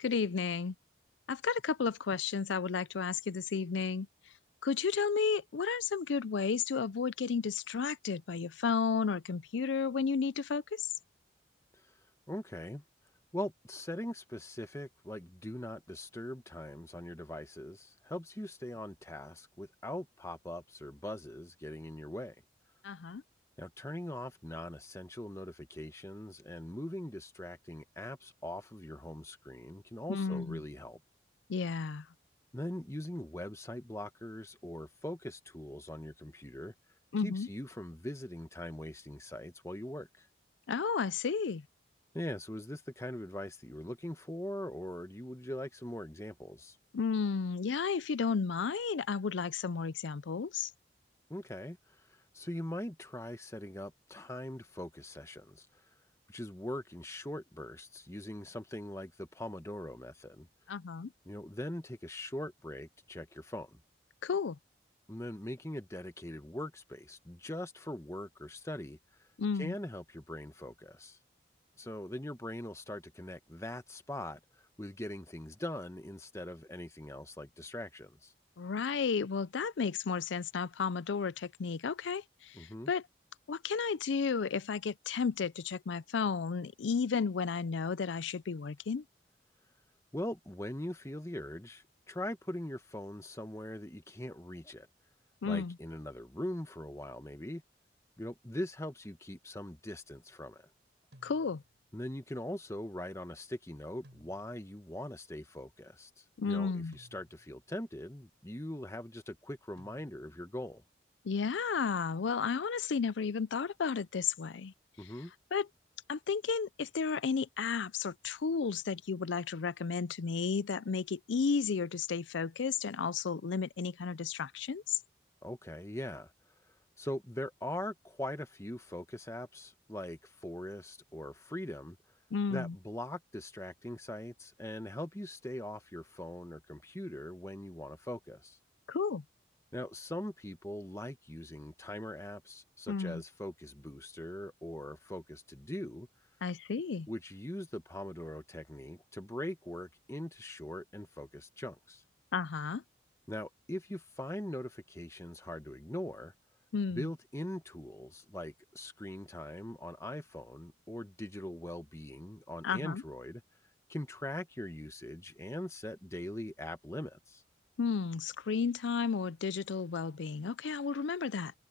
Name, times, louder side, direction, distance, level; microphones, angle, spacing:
voice 1, 0.0-0.7 1.3-4.1 4.6-10.9 22.8-23.2 30.1-30.6 31.5-32.1 37.1-37.5 40.7-41.6 46.9-50.7 60.7-61.1 64.2-64.6 69.4-69.7 78.6-83.1 83.5-89.0 95.4-95.8 101.2-101.6 106.4-107.0 111.2-114.7 115.5-115.7 116.1-125.0 132.3-132.7 138.9-139.2 142.9-143.2 146.4-147.1 152.3-152.8 156.7-157.1 162.6-163.0 167.8-171.5, left 5 dB, 85° left, 0.5 m, -33 dB
voice 2, 12.3-12.8 13.3-22.3 23.6-31.0 32.5-36.7 37.2-40.3 42.1-46.8 51.3-55.7 56.3-60.5 61.2-63.8 65.1-69.0 69.6-71.2 71.8-74.4 74.8-78.3 82.5-82.9 90.1-94.9 95.4-97.6 98.2-100.7 101.9-110.8 115.0-115.3 125.4-126.3 127.0-132.0 132.5-138.6 139.7-146.1 147.1-152.0 153.3-156.3 156.9-163.4 163.9-167.4, left 1 dB, 15° left, 1.3 m, -42 dB
sound 1, 101.1-101.9 104.0-104.8 106.9-107.7 109.8-110.5, equal, 80° right, 5.5 m, -60 dB
head